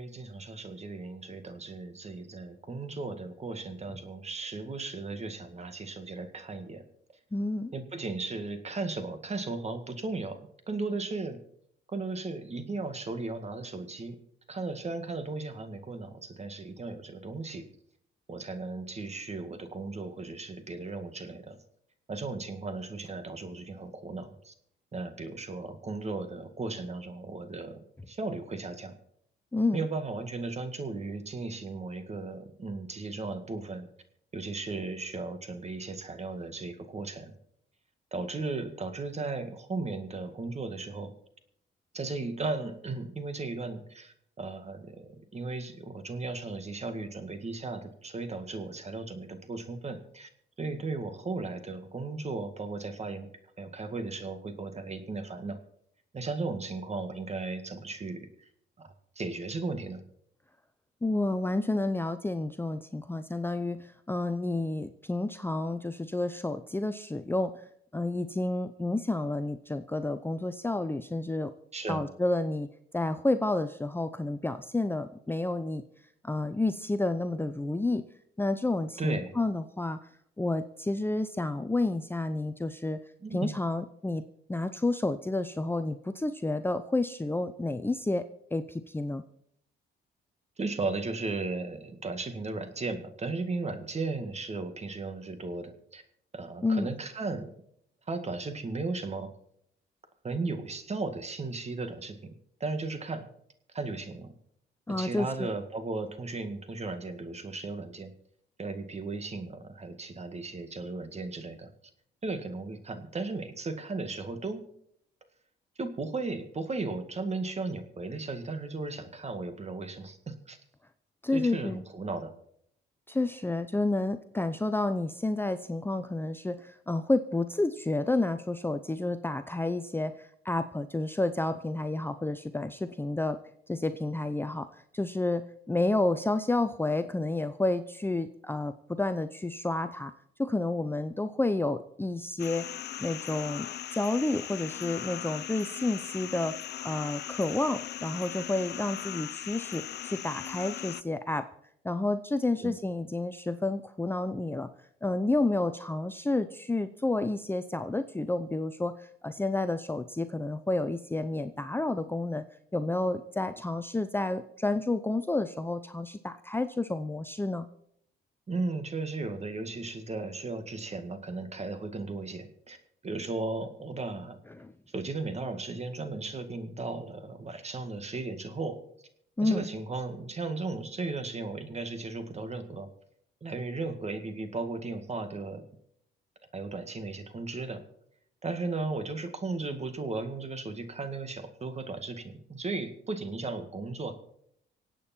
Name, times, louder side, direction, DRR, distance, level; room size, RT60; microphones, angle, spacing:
voice 1, 0.0-6.8 7.7-10.4 10.7-11.4 11.9-14.2 14.5-17.7 18.3-21.6 22.1-24.5 24.9-27.8 28.1-28.9 29.7-33.9 34.3-37.3 38.1-41.1 41.9-50.3 50.6-53.3 53.6-55.6 56.1-58.3 58.8-58.9 59.2-60.0 71.7-72.0 79.0-79.4 83.2-83.5 90.6-96.0 96.3-97.5 98.1-99.3 100.2-102.3 102.6-103.2 103.7-104.3 104.9-108.1 108.6-111.7 112.2-114.6 115.8-120.6 121.3-122.3 152.6-152.8 168.5-174.4 174.9-178.8 179.4-182.9 183.4-185.6 186.5-187.8 188.4-194.1, right 3 dB, 35° right, 9 dB, 2.0 m, -36 dB
voice 2, 7.3-7.7 29.5-29.8 61.0-67.5 67.9-71.5 71.9-72.7 72.9-75.8 76.2-78.0 78.4-80.0 80.4-83.0 83.3-84.2 84.5-88.2 88.5-89.2 96.6-96.9 104.9-105.5 121.2-121.8 123.1-133.4 133.7-134.7 134.9-140.1 140.4-142.7 143.0-146.5 146.8-151.5 151.8-154.7 155.0-162.4 162.7-167.7 174.6-174.7 179.4-179.6, left 2 dB, 10° left, 10 dB, 0.7 m, -30 dB
sound 1, 142.4-151.0, left 11 dB, 60° left, 0.6 m, -39 dB
25.5 x 8.6 x 4.4 m, 0.69 s
cardioid pair, 90°, 20 cm